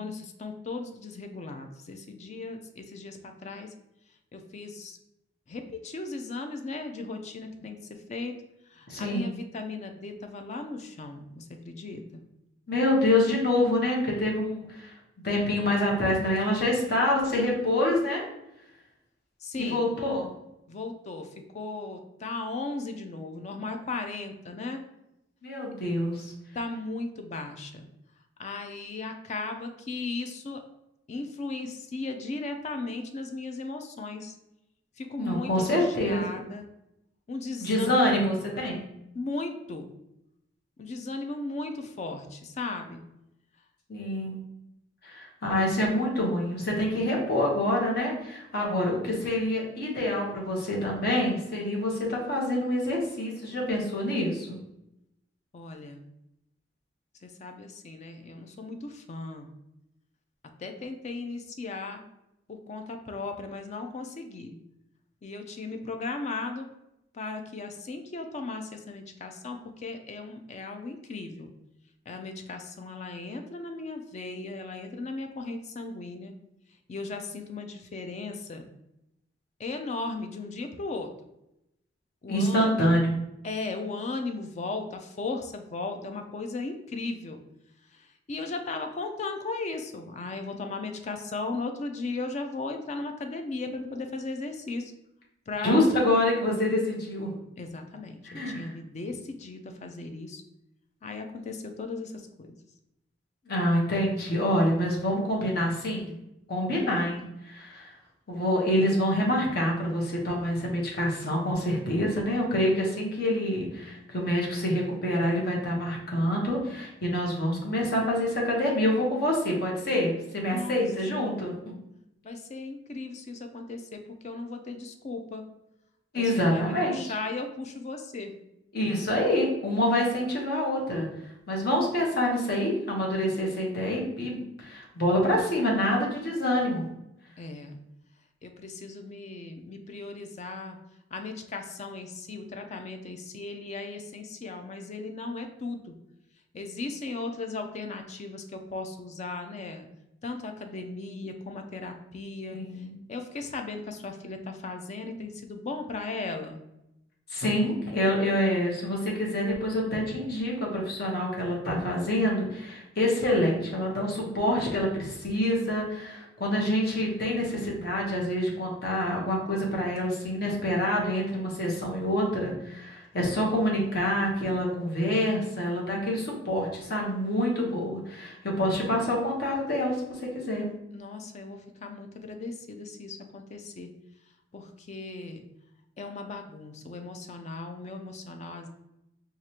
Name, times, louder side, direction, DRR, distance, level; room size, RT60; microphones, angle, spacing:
voice 1, 0.0-3.7 4.3-5.0 5.5-8.3 8.7-12.2 19.4-19.9 20.7-24.8 26.5-27.9 28.4-30.6 31.1-34.4 35.0-36.7 37.3-38.1 39.1-39.9 40.8-43.0 55.5-56.1 57.2-59.5 60.6-62.0 62.5-64.6 65.2-66.7 67.1-71.5 72.1-76.3 76.9-78.7 79.6-81.1 82.2-83.0 83.4-87.4 87.9-94.9 95.5-95.8 97.6-100.4 101.0-102.5 120.5-120.8 121.1-121.3 122.2-125.4 126.2-128.3 137.4-137.8 138.4-140.8 141.1-146.0 146.5-149.9 150.2-156.6 180.9-183.9 184.5-185.4 186.0-188.7, left 3 dB, 40° left, 6 dB, 0.4 m, -37 dB
voice 2, 8.9-9.4 12.7-14.9 15.2-18.2 19.6-20.3 25.4-26.3 35.2-36.5 37.6-38.9 43.9-44.4 45.0-54.6 82.3-83.2 95.6-97.4 98.3-98.7 103.5-106.2 106.5-107.9 108.3-121.5 126.1-127.1 128.7-131.1 131.5-136.9 152.5-152.9 157.3-180.7, left 1 dB, 60° left, -2 dB, 1.0 m, -26 dB
4.7 x 2.4 x 2.8 m, 0.85 s
head